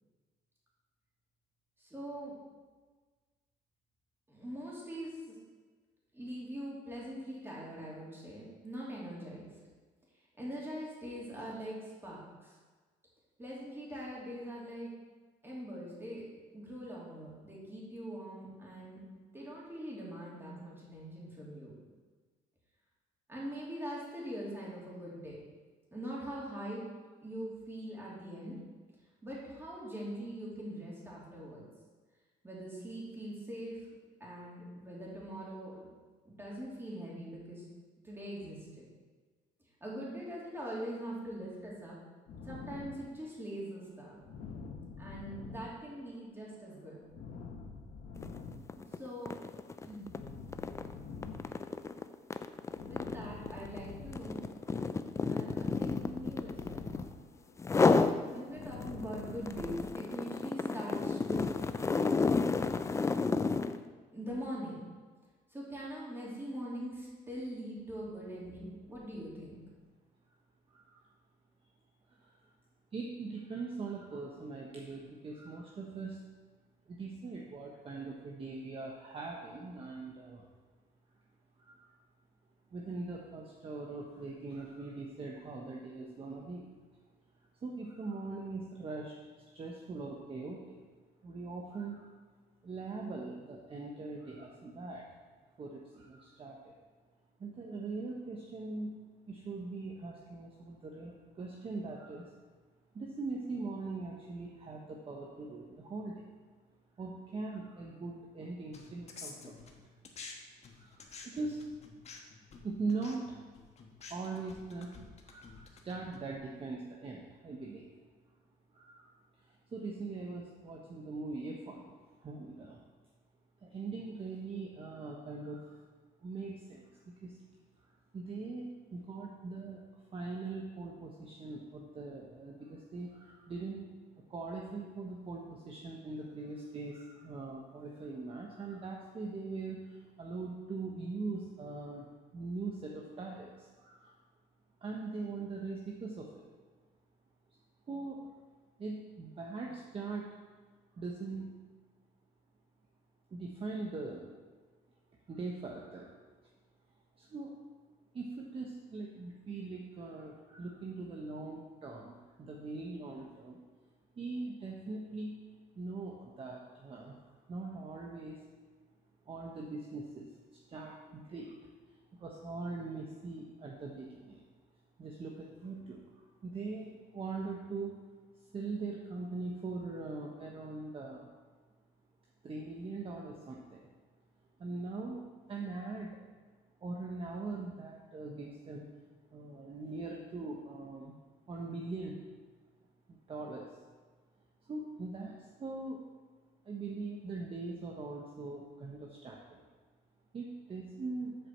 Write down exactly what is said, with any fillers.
So, most days leave you pleasantly tired, I would say, not energized. Energized days are like sparks. Pleasantly tired days are like embers. They grow longer, they keep you warm, and they don't really demand that much attention from you. And maybe that's the real sign of a good day. Not how high you feel at the end, but how gently you can rest afterwards. Whether sleep feels safe and whether tomorrow doesn't feel heavy because today existed. A good day doesn't always have to lift us up, sometimes it just lays us down, and that can be just as good. So, with that, I'd like to uh, update you listeners. When we're talking about good days, it usually starts the morning. So, can a messy morning still lead to a good ending? What do you think? It depends on the person, I believe, because most of us decide what kind of a day we are having, and uh, within the first hour of waking up, we decide how the day is gonna be. So, if the morning is rushed, stressful, or chaotic, we often label the entire day as bad before it's even started. And the real question we should be asking us, what the real question that is, does a messy morning actually have the power to ruin the whole day? Or can a good ending still come from it? Because it's not always the start that defines the end, I believe. So recently I was watching the movie F one, and uh, the ending really uh, kind of made sense because they got the final pole position for the uh, because they didn't qualify for the pole position in the previous day's uh, qualifying match, and that's why they were allowed to use a new set of tires, and they won the race because of it. So a bad start doesn't define the day further. So, if it is like if we like uh, look into the long term, the very long term, we definitely know that uh, not always all the businesses start great. It was all messy at the beginning. Just look at YouTube. They wanted to sell their company for uh, around uh, three million dollars something, and now an ad or an hour that uh, gives them uh, near to um, one billion dollars. So that's how I believe the days are also kind of started. It doesn't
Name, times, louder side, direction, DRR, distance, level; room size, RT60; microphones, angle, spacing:
voice 1, 1.8-2.3 4.3-5.4 6.1-9.5 10.4-12.5 13.4-14.9 15.4-16.3 16.5-19.0 19.3-21.7 23.3-25.4 25.9-26.8 27.2-28.6 29.2-31.7 32.4-33.8 34.2-35.8 36.2-37.6 38.0-38.9 39.8-42.0 42.4-44.3 45.0-47.0 49.0-49.4 49.8-50.1 52.8-54.4 55.2-56.8 57.8-61.5 64.1-64.8 65.5-69.6, equal, 15° right, -5 dB, 2.8 m, -42 dB
sound 1, 42.3-54.9 55.2-59.9, left 4 dB, 60° left, 1.0 m, -48 dB
sound 2, 48.2-48.4 48.7-57.2 57.6-58.2 58.6-63.8, left 4 dB, 15° left, 0.4 m, -31 dB
voice 2, 70.7-71.1 72.1-72.4 72.9-76.2 76.9-80.5 81.6-81.9 82.7-86.6 87.6-89.2 89.5-90.8 91.2-92.1 92.6-95.0 95.6-96.7 97.4-102.3 102.9-106.2 107.0-109.6 110.7-111.7 112.6-113.4 114.1-114.9 115.2-117.9 118.7-119.1 119.4-122.8 123.6-125.8 126.2-126.9 127.2-127.4 127.8-127.9 128.1-142.1 142.3-144.2 144.8-146.4 147.9-148.3 148.8-150.4 150.9-151.6 153.3-154.2 155.3-156.1 157.2-157.5 158.1-163.6 164.1-165.4 165.7-168.4 169.3-170.4 170.7-171.6 171.9-174.4 175.0-178.0 178.5-181.3 182.4-183.9 184.6-185.2 185.5-186.2 186.8-188.8 189.3-191.1 191.5-192.2 193.1-193.8 194.7-196.0 196.6-199.7 200.3-201.3, right 3 dB, 35° right, -1 dB, 1.0 m, -41 dB
sound 3, 108.7-110.3 110.6-116.4, left 5 dB, 40° left, 1.2 m, -51 dB
7.9 x 4.8 x 6.6 m, 1.4 s
cardioid pair, 110°, 17 cm